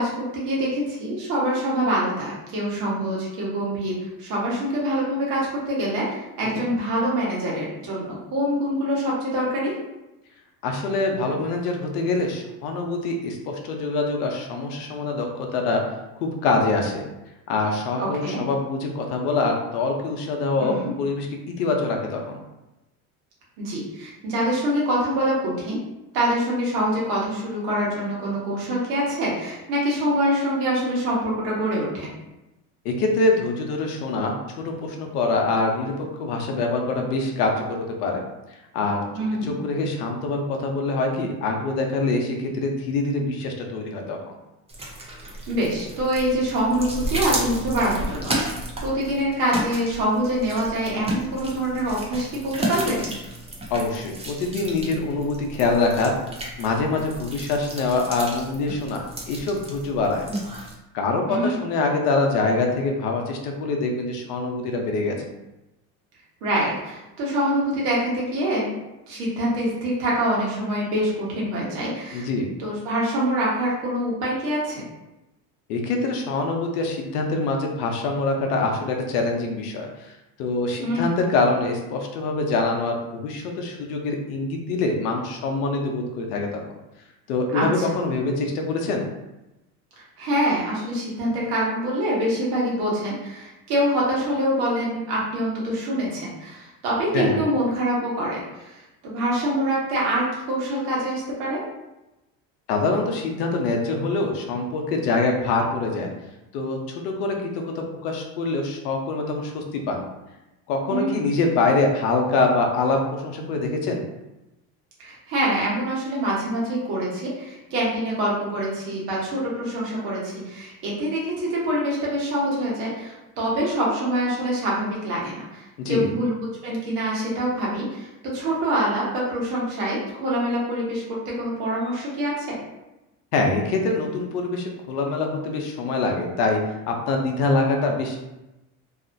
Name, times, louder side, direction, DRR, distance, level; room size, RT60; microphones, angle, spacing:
voice 1, 0.0-3.9 4.2-9.7 18.0-18.4 20.6-20.9 23.6-25.8 26.1-32.1 39.1-39.6 45.2-53.1 61.3-61.7 66.4-68.7 69.1-72.3 72.6-74.8 80.8-81.1 87.5-87.9 90.2-101.6 110.9-111.2 115.0-126.4 126.6-132.6, right 1 dB, 75° right, -5 dB, 1.3 m, -25 dB
voice 2, 10.6-15.8 16.2-17.0 17.5-21.3 21.6-22.4 32.8-34.3 34.6-38.2 38.7-39.0 39.4-44.2 53.7-56.1 56.6-60.3 60.9-65.1 72.1-72.5 75.7-80.1 80.4-86.6 87.3-89.1 97.1-97.4 102.7-106.1 106.5-110.0 110.7-114.0 125.8-126.1 133.3-138.2, left 3 dB, 80° left, 2 dB, 0.7 m, -24 dB
sound 1, 44.7-60.7, right 1 dB, 15° right, 0.5 m, -33 dB
2.7 x 2.4 x 2.5 m, 0.97 s
hypercardioid pair, 80°, 46 cm